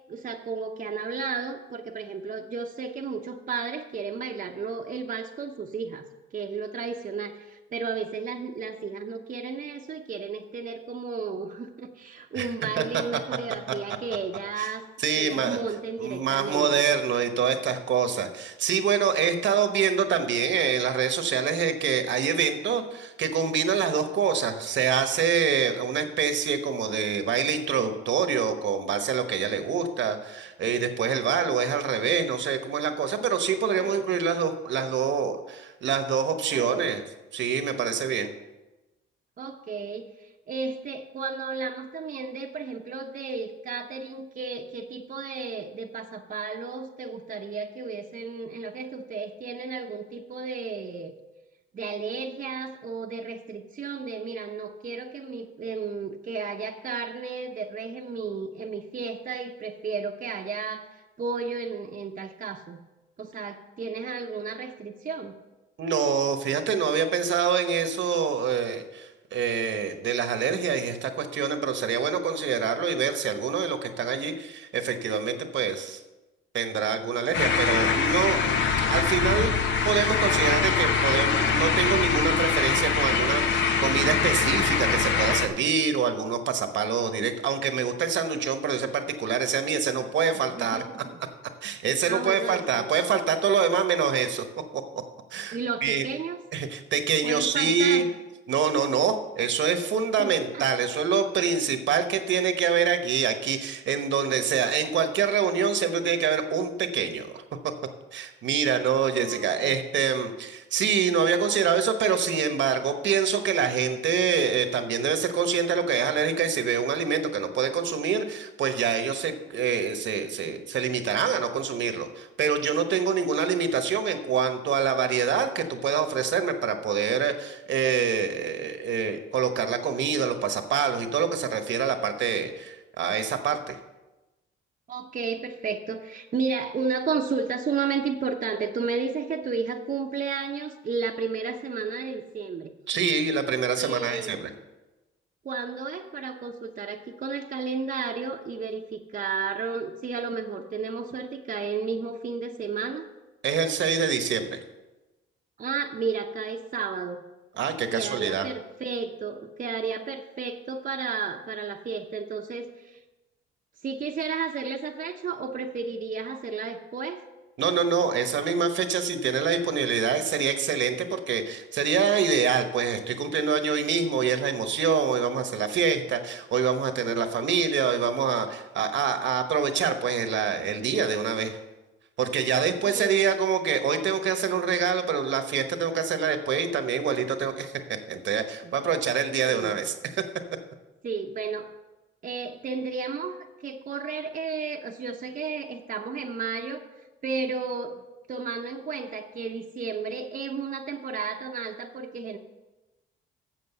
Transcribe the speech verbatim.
o sea, con lo que han hablado, porque por ejemplo yo sé que muchos padres quieren bailarlo el vals con sus hijas, que es lo tradicional, pero a veces las, las hijas no quieren eso y quieren es tener como un baile, una coreografía que ellas, Sí, ellas más, monten más directamente. moderno y todas estas cosas. Sí, bueno, he estado viendo también en las redes sociales de que hay eventos que combinan las dos cosas. Se hace una especie como de baile introductorio con base a lo que a ella le gusta, eh, y después el baile, o es al revés, no sé cómo es la cosa, pero sí podríamos incluir las dos, las dos, las dos opciones. Ok. Sí, me parece bien. Ok, este, cuando hablamos también de, por ejemplo, del catering, ¿qué, qué tipo de, de pasapalos te gustaría que hubiesen en la fiesta? ¿Ustedes tienen algún tipo de, de alergias o de restricción de, mira, no quiero que, mi, em, que haya carne de res en mi, en mi fiesta y prefiero que haya pollo en, en tal caso? O sea, ¿tienes alguna restricción? No, fíjate, no había pensado en eso, eh, eh, de las alergias y estas cuestiones, pero sería bueno considerarlo y ver si alguno de los que están allí efectivamente pues tendrá alguna alergia, pero no, al final podemos considerar de que podemos, no tengo ninguna preferencia con alguna comida específica que se pueda servir o algunos pasapalos directos, aunque me gusta el sanduchón, pero ese particular, ese a mí, ese no puede faltar. Ese no Ah, puede bueno, faltar, puede faltar todo lo demás menos eso. ¿y los Y pequeños pequeño pueden faltar? sí, no, no, no, eso es fundamental, eso es lo principal que tiene que haber aquí, aquí, en donde sea, en cualquier reunión siempre tiene que haber un pequeño. Mira, no, Jessica, este, sí, no había considerado eso, pero sin embargo, pienso que la gente, eh, también debe ser consciente de lo que es alérgica y si ve un alimento que no puede consumir, pues ya ellos se, eh, se, se, se limitarán a no consumirlo. Pero yo no tengo ninguna limitación en cuanto a la variedad que tú puedas ofrecerme para poder, eh, eh, colocar la comida, los pasapalos y todo lo que se refiere a la parte, a esa parte. Ok, perfecto. Mira, una consulta sumamente importante. Tú me dices que tu hija cumple años la primera semana de diciembre. Sí, la primera semana de Eh, diciembre. ¿Cuándo es para consultar aquí con el calendario y verificar um, si a lo mejor tenemos suerte y cae el mismo fin de semana? Es el seis de diciembre. Ah, mira, cae sábado. Ay, qué Quedaría casualidad. perfecto, quedaría perfecto para, para la fiesta. Entonces, ¿si quisieras hacerle esa fecha o preferirías hacerla después? No, no, no, esa misma fecha si tiene la disponibilidad sería excelente porque sería ideal, pues estoy cumpliendo año hoy mismo, hoy es la emoción, hoy vamos a hacer la fiesta, hoy vamos a tener la familia, hoy vamos a, a- a- a aprovechar pues la- el día de una vez. Porque ya después sería como que hoy tengo que hacer un regalo, pero la fiesta tengo que hacerla después y también igualito tengo que... Entonces voy a aprovechar el día de una Sí. vez. Sí, bueno, eh, tendríamos que correr, eh, o sea, yo sé que estamos en mayo, pero tomando en cuenta que diciembre es una temporada tan alta porque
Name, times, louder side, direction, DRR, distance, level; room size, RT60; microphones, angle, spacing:
voice 1, 0.1-6.0 6.3-14.9 15.2-16.7 33.8-34.0 36.5-36.9 39.4-40.1 40.5-51.1 51.7-62.8 63.2-65.3 90.5-91.2 92.1-92.9 95.5-96.4 97.2-98.1 100.2-100.6 109.2-109.8 134.9-142.7 143.8-144.4 145.4-153.1 155.6-157.2 157.9-163.0 163.8-167.2 182.8-183.2 188.6-188.8 189.5-189.7 191.0-191.7 192.2-196.8 197.2-198.0 198.3-202.4, right 5 dB, 40° right, 2 dB, 0.8 m, -33 dB
voice 2, 15.0-15.6 16.0-37.0 37.3-38.3 65.8-76.0 76.5-78.6 78.9-79.5 79.8-90.8 91.6-94.4 94.9-95.0 95.3-96.0 96.5-98.1 98.5-107.4 108.1-133.7 142.9-144.5 153.4-154.6 157.6-158.5 167.6-181.6 182.2-187.7 188.1-190.2, right 7 dB, 70° right, 8 dB, 1.0 m, -26 dB
sound 1, 77.3-85.5, left 6 dB, 65° left, 1.0 m, -24 dB
7.4 x 7.3 x 6.9 m, 1.1 s
cardioid pair, 90°, 20 cm